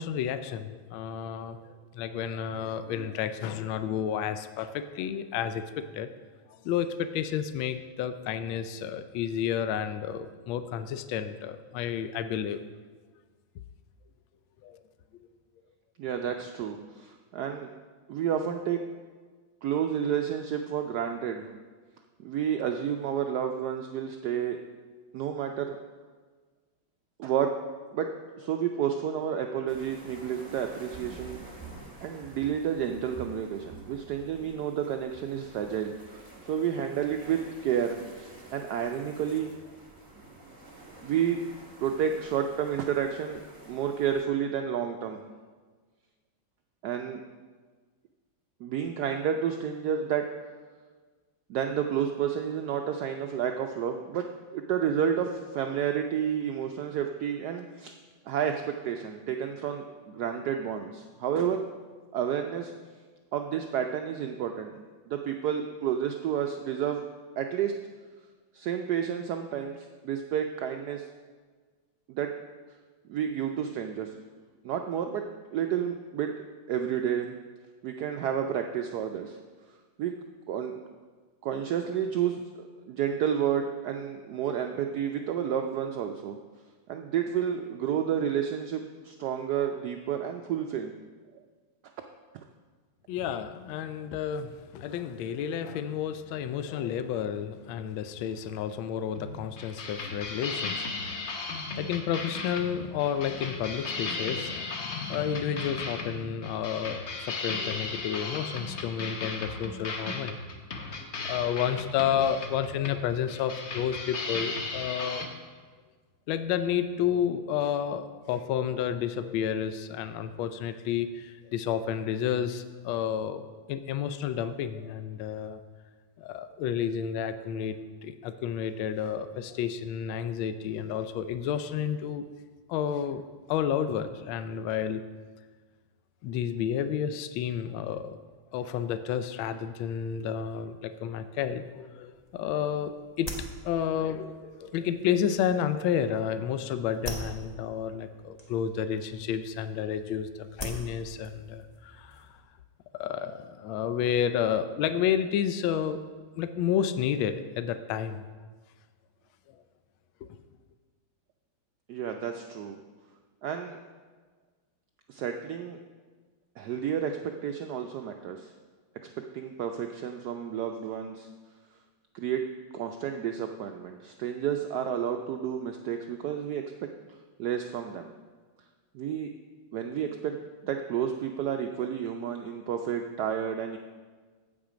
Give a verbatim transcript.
also reaction, uh, like when uh, when interactions do not go as perfectly as expected. Low expectations make the kindness uh, easier and uh, more consistent, uh, i i believe. Yeah, that's true. And we often take close relationship for granted. We assume our loved ones will stay no matter what, but so we postpone our apologies, neglect the appreciation, and delay the gentle communication. With strangers, we know the connection is fragile, so we handle it with care. And ironically, we protect short-term interaction more carefully than long-term. And being kinder to strangers that than the close person is not a sign of lack of love, but it's a result of familiarity, emotional safety, and high expectation taken from granted bonds. However, awareness of this pattern is important. The people closest to us deserve at least same patience sometimes, respect, kindness that we give to strangers. Not more, but little bit every day. We can have a practice for this. We con- consciously choose gentle word and more empathy with our loved ones also, and that will grow the relationship stronger, deeper, and fulfilled. Yeah, and uh, I think daily life involves the emotional labor and the stress, and also moreover the constant self regulations. Like in professional or like in public spaces, uh, individuals often uh, suppress the negative emotions to maintain the social harmony. Uh, once the once in the presence of those people, uh, like the need to uh, perform the disappearance, and unfortunately this often results uh, in emotional dumping and uh, uh, releasing the accumulate, accumulated uh, frustration, anxiety, and also exhaustion into uh, our loved ones. And while these behaviors stem uh, uh, from the trust rather than the like a Michael. Uh, it uh, like it places an unfair uh, emotional burden and or like uh, close the relationships and uh, reduce the kindness and uh, uh, where uh, like where it is uh, like most needed at that time. Yeah, that's true. And settling healthier expectation also matters. Expecting perfection from loved ones create constant disappointment. Strangers are allowed to do mistakes because we expect less from them. We when we expect that close people are equally human, imperfect, tired, and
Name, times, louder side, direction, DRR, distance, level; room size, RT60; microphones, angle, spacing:
voice 1, 0.0-1.7 1.9-6.1 6.6-12.6 14.6-14.8 93.1-110.4 110.8-115.2 116.3-123.4 123.7-125.6 126.2-132.2 132.7-133.2 133.5-135.0 136.2-138.2 138.5-143.3 143.6-152.3 152.9-156.0 156.4-158.3, left 8 dB, 80° left, 11 dB, 1.3 m, -31 dB
voice 2, 16.0-17.7 18.1-18.8 19.6-21.5 22.2-24.6 25.1-25.8 27.2-27.6 27.9-31.4 32.0-39.5 41.0-41.4 41.8-43.4 43.7-45.2 46.8-47.2 48.6-50.3 51.5-58.0 58.3-61.6 62.1-62.7 63.3-64.8 65.1-67.0 67.4-67.7 68.5-71.1 72.1-72.3 73.1-74.1 74.6-75.2 75.5-76.3 76.7-77.3 77.8-79.4 80.0-80.2 80.5-80.8 81.4-86.4 86.9-90.9 161.9-162.8 163.4-163.8 165.1-165.8 166.6-168.5 169.2-171.3 172.1-172.5 172.7-176.6 177.4-178.1 178.9-179.3 179.7-183.8, right 8 dB, 90° right, 5 dB, 0.8 m, -30 dB
sound 1, 29.7-44.2, right 3 dB, 15° right, 1.1 m, -48 dB
sound 2, 99.2-115.3, left 3 dB, 55° left, 0.7 m, -36 dB
sound 3, 142.1-152.4, right 1 dB, 25° left, 1.0 m, -44 dB
8.7 x 8.1 x 5.0 m, 1.5 s
omnidirectional pair, 2.3 m